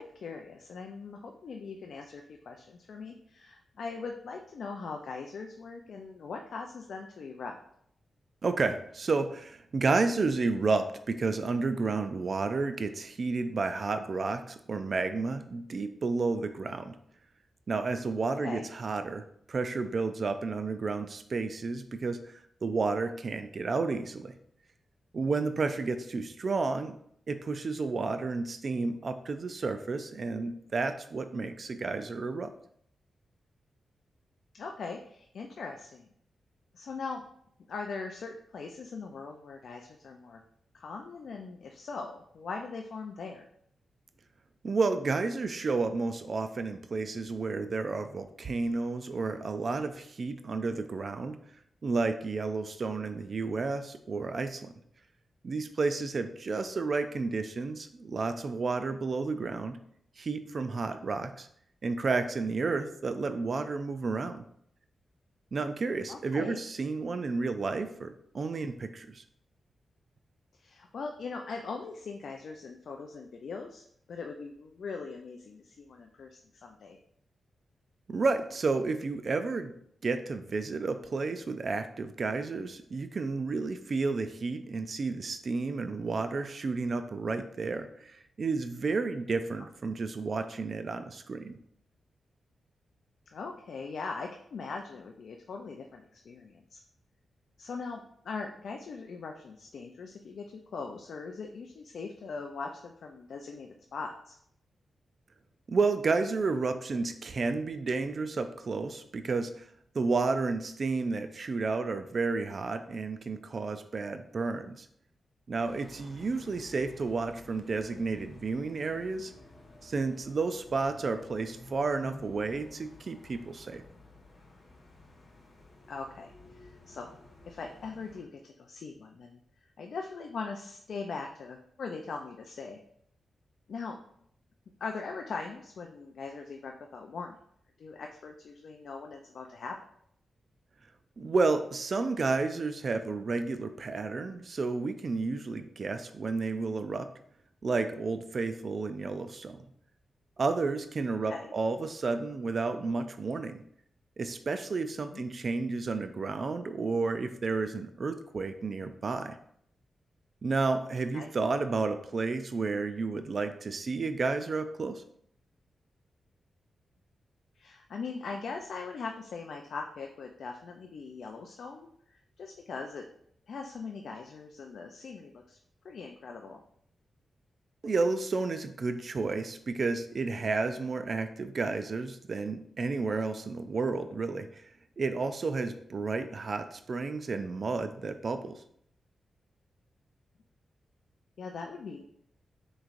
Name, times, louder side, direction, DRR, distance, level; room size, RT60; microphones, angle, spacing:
voice 1, 0.0-7.6 18.4-18.7 34.5-36.1 36.7-37.2 37.6-40.4 40.7-43.5 66.1-66.6 70.6-77.0 93.3-96.8 97.6-104.4 125.9-127.1 127.5-129.4 129.8-132.8 133.7-134.0 134.8-137.4 137.8-139.8 151.3-151.5 155.1-155.3 161.1-161.3 167.6-173.1 173.5-175.6 175.8-176.6 191.4-192.0, left 4 dB, 75° left, 3 dB, 0.4 m, -41 dB
voice 2, 8.4-17.0 17.7-24.3 25.1-27.0 27.3-32.5 44.6-51.4 51.8-54.7 55.4-59.8 60.2-61.5 61.8-64.4 65.5-69.2 78.1-79.7 80.0-91.6 105.7-109.7 109.9-114.9 115.5-119.3 119.8-123.8 141.2-147.1 147.6-149.6 150.4-153.6 154.2-159.4 160.4-165.0 177.8-184.7 185.0-188.6, right 4 dB, 50° right, 9 dB, 0.4 m, -31 dB
sound 1, 115.6-128.2, left 2 dB, 50° left, 1.4 m, -53 dB
6.1 x 3.1 x 2.5 m, 0.67 s
wide cardioid pair, 110°, 0 cm